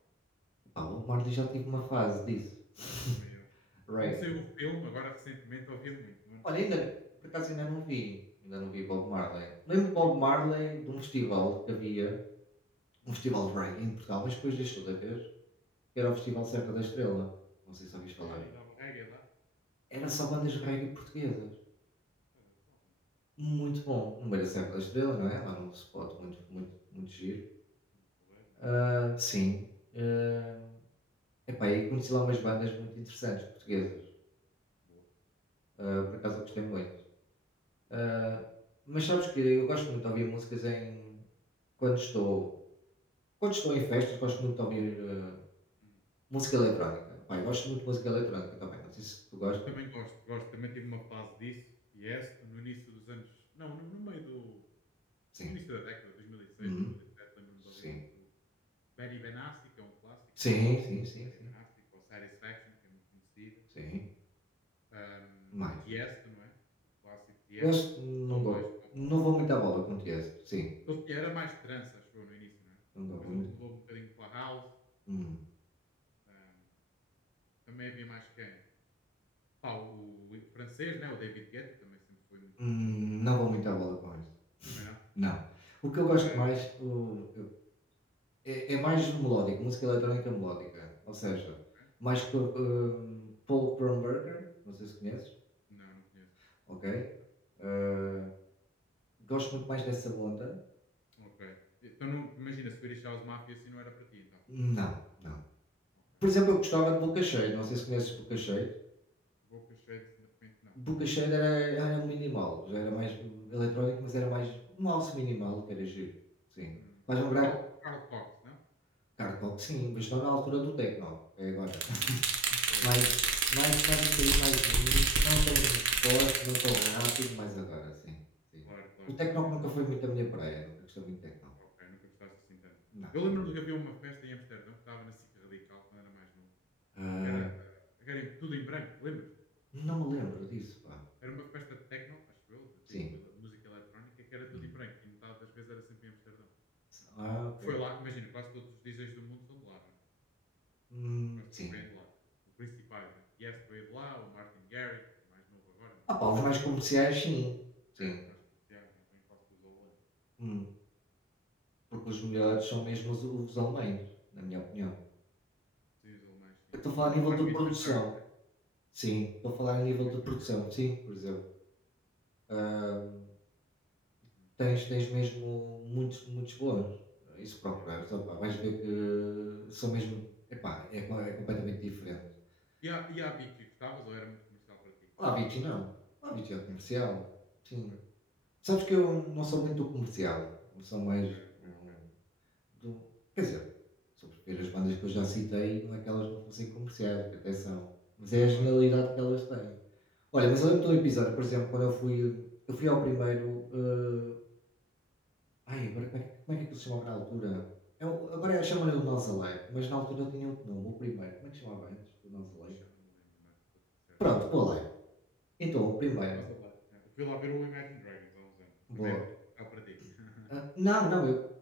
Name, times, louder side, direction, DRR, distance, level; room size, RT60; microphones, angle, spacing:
voice 1, 0.8-2.4 2.8-3.2 3.9-4.1 6.4-6.9 7.3-8.2 8.4-12.2 13.1-15.2 16.0-17.3 17.7-18.4 19.9-20.9 21.1-21.5 23.4-26.6 26.9-27.4 28.6-29.6 29.9-30.8 31.6-34.0 35.8-36.9 37.9-38.4 38.9-41.2 41.8-42.5 43.4-45.4 46.3-49.6 55.3-55.5 56.6-56.9 57.7-58.0 60.4-61.5 63.7-64.0 65.5-65.8 67.6-68.6 68.9-70.7 72.9-73.4 75.1-75.4 82.6-84.2 84.6-84.8 85.2-87.4 88.4-91.5 92.0-95.2 96.7-97.1 97.6-98.3 99.3-100.6 104.5-104.9 105.2-105.4 106.2-108.6 110.7-116.1 116.6-116.7 117.1-117.5 119.2-122.2 122.5-123.1 123.5-128.2 128.5-128.6 129.2-131.1 132.9-133.1 137.0-137.5 139.7-141.0 142.9-143.1 144.5-144.7 147.1-147.5 150.9-151.7 156.1-157.6 158.0-158.2 160.4-160.6 162.0-164.0 164.3-164.9 166.8-168.1 168.9-169.3 169.6-171.4 172.5-173.3 174.6-176.9 177.3-180.2 180.6-182.2 185.2-185.9 186.2-187.2 187.6-188.0 188.6-192.0 192.8-193.0 193.4-193.6 194.5-197.9 198.2-199.7 200.3-204.3 205.7-207.6 208.0-212.7 214.2-214.8 215.6-216.4 218.9-219.2 220.5-221.4, equal, 30° left, -2 dB, 1.0 m, -33 dB
voice 2, 3.1-3.5 4.0-6.8 10.0-10.1 13.0-13.2 18.2-19.2 22.3-22.8 28.3-28.6 34.9-35.0 45.8-46.0 49.7-51.6 51.9-54.6 55.4-58.3 59.0-60.2 61.2-61.7 61.9-63.0 63.4-63.5 64.9-66.5 67.0-67.2 67.5-67.7 68.3-68.6 69.0-69.1 70.9-72.8 73.2-74.6 76.3-76.7 77.7-78.6 79.6-82.0 82.3-83.0 84.7-85.0 86.2-86.5 91.8-91.9 95.7-96.3 101.2-101.5 101.8-104.4 106.1-106.2 109.5-110.7 116.7-117.0 117.4-118.6 122.7-123.1 123.5-123.6 128.6-129.5 131.6-132.8 133.1-136.5 137.2-139.3 141.2-142.2 142.5-146.5 147.6-149.9 151.4-152.1 152.6-156.1 158.0-158.4 158.7-159.2 159.5-159.9 166.0-166.5 166.9-168.0 169.9-170.1 170.4-170.5 174.4-174.5 177.7-178.0 182.8-184.9 186.7-186.8 187.9-188.0 191.3-192.0 198.5-198.7 208.4-208.6 212.7-213.5 214.1-214.2 216.1-219.3 219.6-220.6, left 2 dB, 65° left, 2 dB, 0.5 m, -45 dB
sound 1, 121.7-127.3, right 4 dB, 70° right, 0.6 m, -28 dB
6.1 x 2.3 x 2.8 m, 0.76 s
head